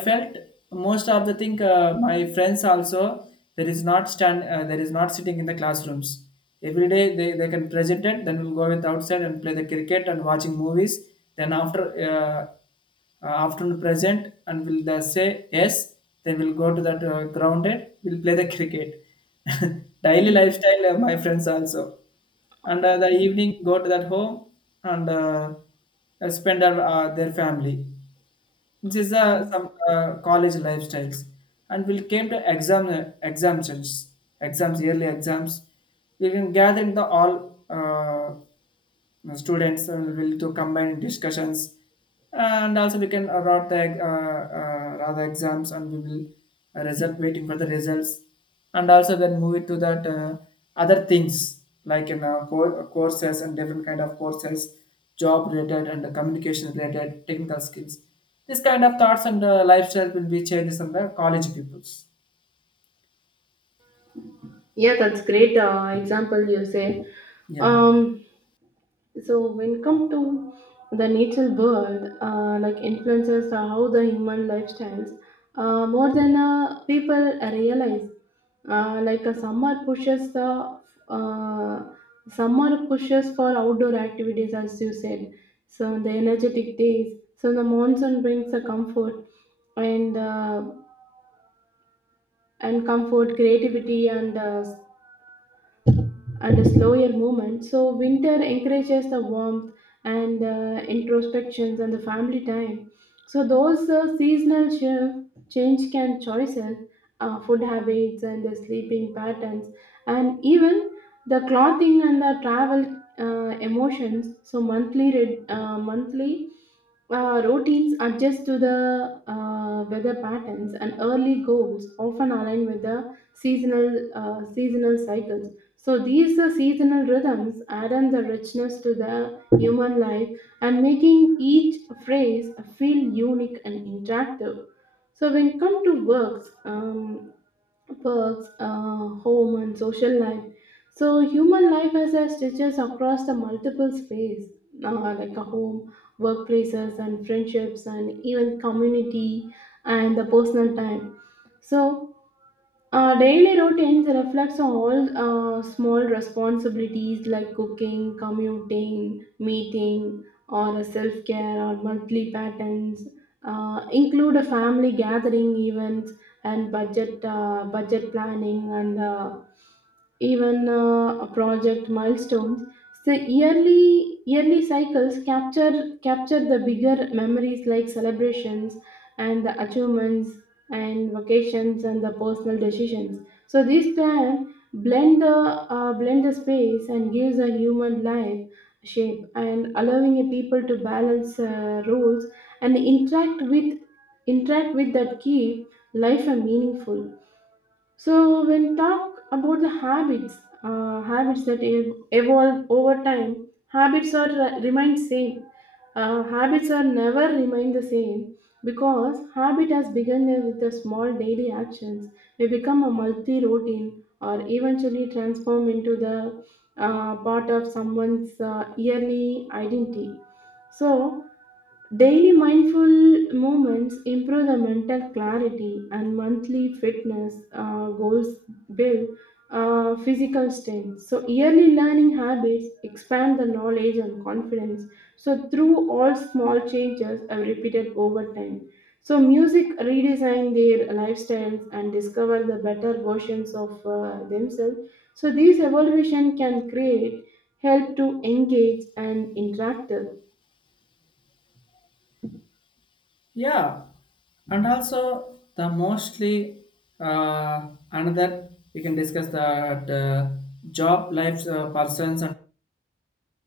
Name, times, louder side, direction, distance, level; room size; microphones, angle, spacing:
voice 1, 0.0-3.3 3.6-6.2 6.6-11.0 11.4-12.5 13.2-15.8 16.3-18.9 19.5-22.0 22.6-24.4 24.8-25.6 26.2-28.0 28.8-31.2 31.7-34.0 34.4-35.6 36.2-38.4 39.2-41.7 42.3-46.3 46.7-48.1 48.7-50.4 50.8-51.5 51.9-54.7 55.2-58.0 58.5-62.0 67.5-67.8 253.4-253.9 254.5-256.6 257.0-258.5 258.7-262.3, left 2 dB, 30° left, 0.8 m, -22 dB
voice 2, 29.0-29.4 64.4-64.5 64.8-67.3 67.6-68.1 69.2-75.1 75.5-78.0 78.6-80.7 81.1-81.8 82.3-85.2 85.8-87.1 87.4-89.1 89.8-90.7 91.0-91.1 92.6-94.7 95.3-95.4 95.9-96.0 96.4-99.6 100.0-102.8 103.3-105.2 105.5-106.8 107.2-109.6 110.1-110.9 111.3-114.3 114.5-116.4 117.1-123.0 123.4-125.4 125.9-131.7 132.0-132.5 132.8-134.5 135.2-136.4 136.6-137.2 138.0-140.4 141.0-144.4 144.7-145.8 146.2-151.1 151.7-152.0 152.9-159.1 159.4-160.1 160.5-163.0 163.4-166.0 166.4-169.4 170.2-172.7 173.1-180.3 180.7-183.1 183.5-184.4 184.7-188.4 188.8-193.7 194.3-195.6 195.9-197.0 198.0-203.4 203.7-205.4 205.9-208.2 208.6-212.0 212.4-213.9 214.2-216.3 216.8-221.6 221.9-228.3 228.7-229.1 229.5-232.6 233.1-238.6 239.0-244.8 245.2-247.1 247.6-250.1, right 1 dB, 25° right, 3.2 m, -21 dB
21.5 x 16.0 x 2.6 m
head